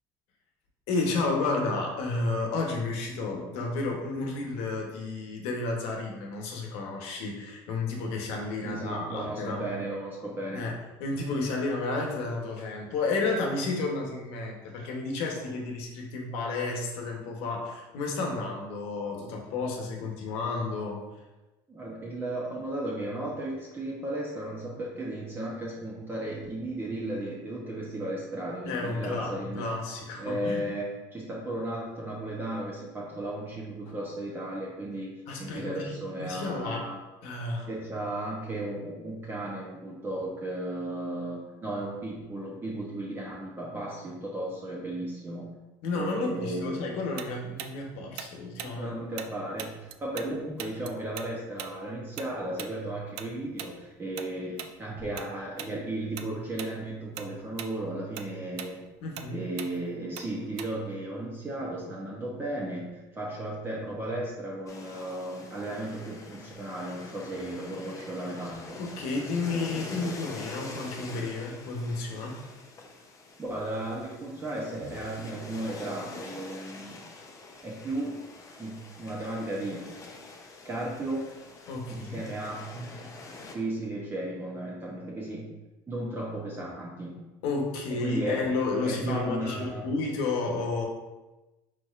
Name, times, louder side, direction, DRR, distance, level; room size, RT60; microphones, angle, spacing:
voice 1, 0.9-9.6 10.5-10.7 11.0-21.0 28.6-30.6 35.3-35.9 36.2-36.8 37.2-37.7 45.8-48.9 59.0-59.5 68.8-72.4 81.7-82.2 87.4-90.9, left 3 dB, 75° left, 0 dB, 1.0 m, -31 dB
voice 2, 8.6-10.7 21.7-29.7 30.2-35.1 35.4-37.0 37.7-45.6 45.9-46.8 48.7-58.8 59.3-68.8 73.4-77.0 77.6-78.2 78.6-79.9 80.6-81.3 81.9-83.1 83.5-85.5 85.9-87.2 87.9-88.4 88.8-89.9, right 1 dB, 20° right, -4 dB, 0.8 m, -35 dB
Tick-tock, 47.2-50.3 50.6-55.3 55.6-55.8 56.2-56.7 57.0-61.0, right 9 dB, 70° right, 0.4 m, -41 dB
sound 1, 64.7-83.6, left 3 dB, 30° left, 0.7 m, -45 dB
4.4 x 4.2 x 2.5 m, 1.1 s
supercardioid pair, 115°, 10 cm